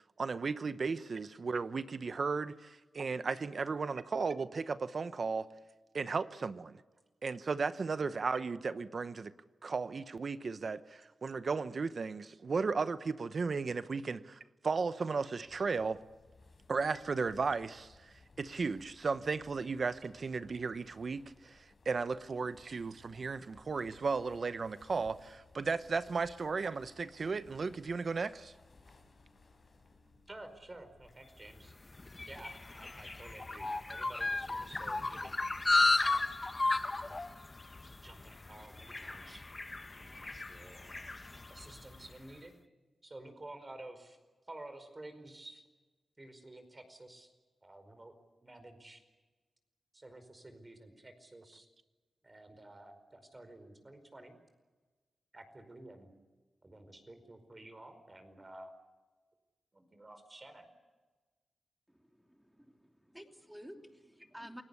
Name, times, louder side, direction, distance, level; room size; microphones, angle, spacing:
voice 1, 0.2-2.5 3.0-5.4 5.9-6.8 7.2-9.3 9.6-16.0 16.7-21.2 21.8-28.5, right 4 dB, 55° right, 0.9 m, -35 dB
sound 1, 15.4-31.1, left 3 dB, 50° left, 5.1 m, -62 dB
voice 2, 30.3-31.7 32.3-35.4 35.9-36.3 36.9-37.2 38.0-39.4 39.9-41.0 41.5-42.5 43.0-44.2 44.5-45.6 46.2-47.3 47.6-48.1 48.4-49.0 49.9-51.7 52.2-54.3 55.3-56.1 56.6-58.7 59.7-60.7, right 2 dB, 30° right, 5.0 m, -52 dB
sound 2, 31.5-42.1, left 2 dB, 30° left, 0.8 m, -34 dB
voice 3, 61.9-64.6, equal, 5° right, 2.9 m, -52 dB
28.5 x 18.5 x 8.4 m
cardioid pair, 70°, 0 cm